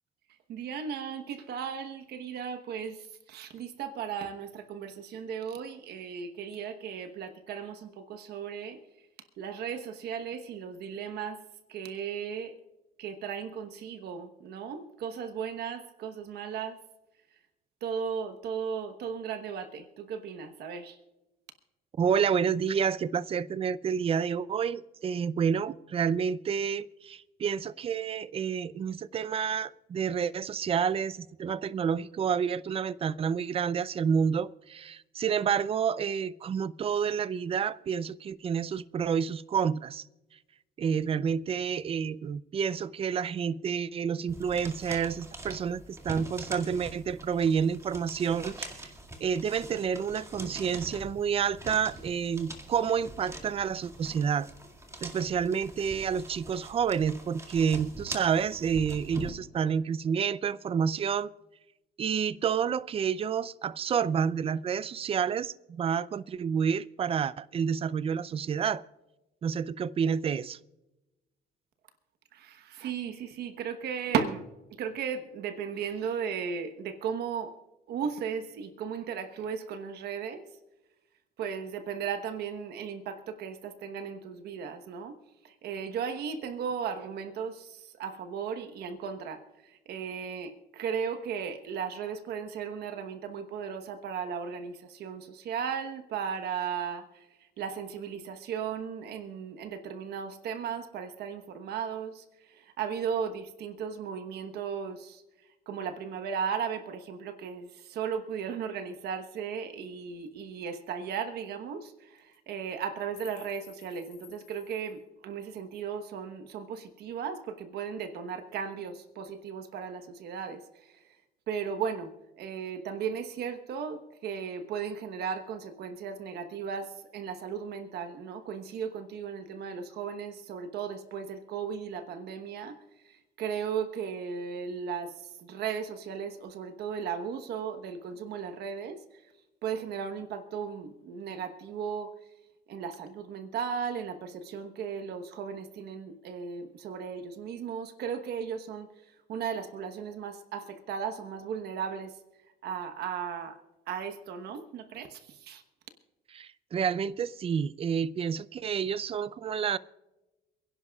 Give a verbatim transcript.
Diana, ¿qué tal, querida? Pues lista para nuestra conversación de hoy. Eh, quería que platicáramos un poco sobre las redes sociales y los dilemas que, que traen consigo, ¿no? Cosas buenas, cosas malas, todo, todo, todo un gran debate. ¿Tú qué opinas? A ver. Hola, buenos días, qué placer tenerte el día de hoy. Eh, bueno, realmente pienso que eh, en este tema de redes sociales, este tema tecnológico ha abierto una ventana muy grande hacia el mundo. Sin embargo, eh, como todo en la vida, pienso que tiene sus pros y sus contras. Eh, realmente eh, pienso que la gente, los influencers, estas personas que están constantemente proveyendo información, eh, deben tener una conciencia muy alta en cómo impactan a la sociedad, especialmente a los chicos jóvenes, porque tú sabes, eh, ellos están en crecimiento, en formación, y todo lo que ellos absorban de las redes sociales va a contribuir para el desarrollo de la sociedad. No sé, ¿tú qué opinas de eso? Sí, sí, sí, creo que, creo que dependiendo de, de cómo uses y cómo interactúes con las redes, pues dependerá también el impacto que éstas tengan en tus vidas, ¿no? Eh, yo allí tengo argumentos a favor y, y en contra. Eh, creo que las redes pueden ser una herramienta muy poderosa para la organización social, para la sensibilización en, en determinados temas, para estar informados. Ha habido distintos movimientos como la Primavera Árabe, por ejemplo, que solo pudieron organizarse y, y estallar, digamos, eh, a través de las redes sociales. Entonces creo que en ese sentido son, son positivas porque pueden detonar cambios positivos para las sociedades. Pero bueno, eh, también es cierto que pueden generar consecuencias negativas en la salud mental, ¿no? Coincido contigo en el tema de los jóvenes, sobre todo después del COVID y la pandemia. Creo que las redes sociales, o sobre todo el abuso del consumo en las redes, puede generar un impacto negativo en la salud mental, en la percepción que los jóvenes tienen eh, sobre ellos mismos. Creo que ellos son una de las poblaciones más afectadas o más vulnerables a, a, a esto, ¿no? ¿No crees? Realmente sí. Eh, pienso que ellos son como la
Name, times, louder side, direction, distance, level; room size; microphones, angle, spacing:
voice 1, 0.3-8.8 9.4-11.4 11.7-12.5 13.0-16.8 17.3-17.4 17.8-21.0 72.3-77.6 77.9-80.4 81.4-85.2 85.4-121.2 121.5-139.3 139.6-142.1 142.7-152.2 152.6-155.6, right 7 dB, 70° right, 1.2 m, -36 dB
voice 2, 22.0-40.1 40.3-40.4 40.8-48.9 49.2-54.5 55.0-61.3 62.0-68.8 69.4-70.6 156.3-159.8, right 7 dB, 35° right, 0.5 m, -29 dB
sound 1, 44.3-59.3, right 1 dB, 15° right, 2.3 m, -44 dB
sound 2, 110.2-110.3 110.6-110.7 110.9-111.1 111.4-111.5 112.2-112.4 112.7-115.0, left 13 dB, 85° left, 2.4 m, -55 dB
28.5 x 11.0 x 2.4 m
cardioid pair, 110°, 17 cm